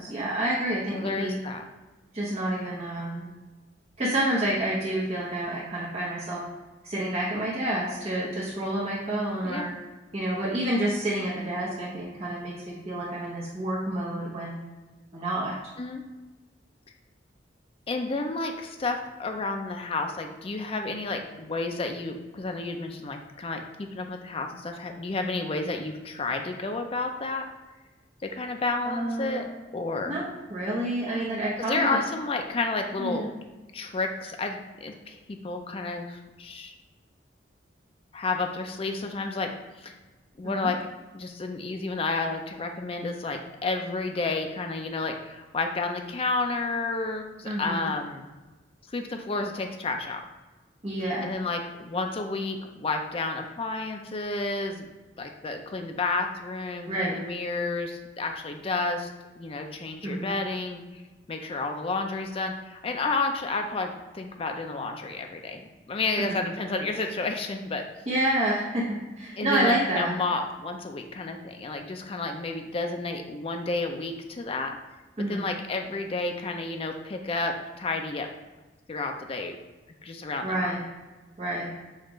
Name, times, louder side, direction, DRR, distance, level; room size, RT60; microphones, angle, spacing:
voice 1, 0.0-1.4 2.1-3.3 4.0-6.4 6.8-9.7 10.1-14.6 15.1-15.6 28.8-29.4 30.1-30.2 30.5-32.0 33.0-33.3 40.4-40.7 47.4-47.9 50.8-51.3 56.9-57.2 60.0-60.4 66.1-66.4 68.1-70.1 75.2-75.5 80.4-80.8 81.4-81.7, right 1 dB, 35° right, -7 dB, 1.0 m, -29 dB
voice 2, 0.9-1.6 9.4-9.7 15.8-16.0 17.9-27.4 28.2-29.4 29.7-30.2 31.6-33.3 33.7-36.7 38.1-39.5 39.8-39.9 40.4-40.9 41.1-48.3 48.9-50.2 51.2-54.9 55.2-59.1 59.4-61.0 61.3-67.8 69.4-74.8 75.3-78.3 78.9-79.6 80.0-80.7, left 3 dB, 30° left, 4 dB, 0.4 m, -31 dB
6.5 x 2.5 x 3.0 m, 1.2 s
head